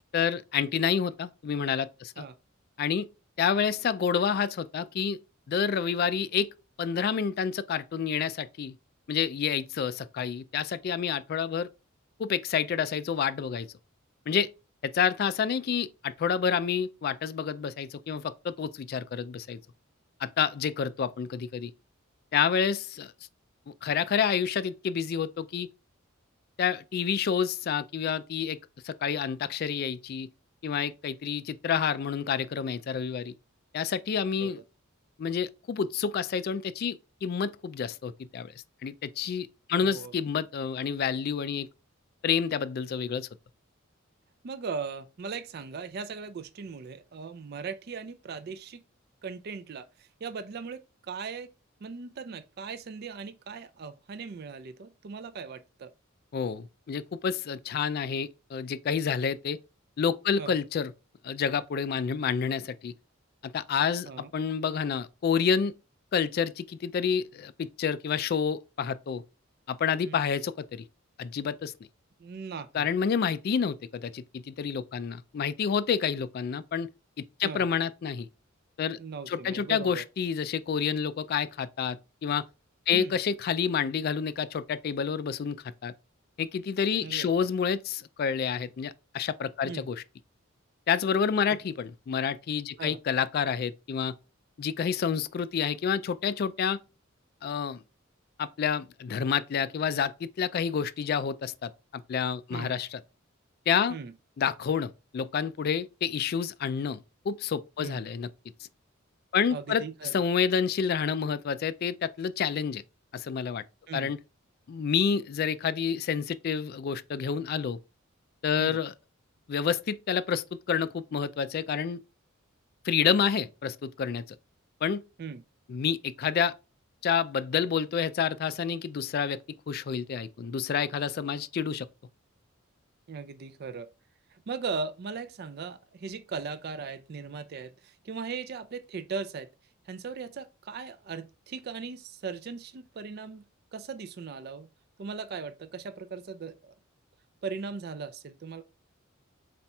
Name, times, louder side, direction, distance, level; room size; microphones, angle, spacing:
voice 1, 0.1-2.2 2.8-3.1 3.4-5.2 5.5-6.5 6.8-8.8 9.1-11.7 12.2-13.7 14.3-14.5 14.8-19.6 20.2-21.7 22.3-23.1 23.7-25.7 26.6-28.6 28.8-30.3 30.6-33.3 33.7-34.6 35.2-38.5 38.8-41.7 42.2-43.3 56.3-59.6 60.0-60.9 61.2-62.9 63.4-65.7 66.1-69.2 69.7-70.8 71.2-71.7 72.7-76.9 77.2-78.3 78.8-79.0 79.3-82.4 82.9-85.9 86.4-90.0 90.9-94.1 94.6-96.8 97.4-97.8 98.4-103.0 103.7-104.0 104.4-108.3 109.3-109.9 110.1-112.8 113.1-113.6 113.9-114.2 114.7-117.8 118.4-118.9 119.5-122.0 122.8-124.2 124.8-125.0 125.7-126.5 127.0-129.4 129.7-131.9, left 7 dB, 50° left, 0.3 m, -29 dB
voice 2, 39.7-40.1 44.4-48.8 49.2-51.5 51.8-55.9 60.4-60.5 64.1-64.3 70.0-70.2 72.2-72.9 77.4-77.6 79.0-80.0 82.9-83.1 87.0-87.5 89.6-89.8 91.5-91.6 92.8-93.0 102.5-102.7 103.9-104.1 107.8-108.0 109.5-110.2 113.9-114.1 118.6-118.8 125.2-125.4 133.1-133.9 134.3-139.5 139.9-143.5 143.7-144.7 145.0-146.7 147.4-148.6, right 5 dB, 50° right, 0.4 m, -38 dB
4.2 x 4.1 x 2.2 m
head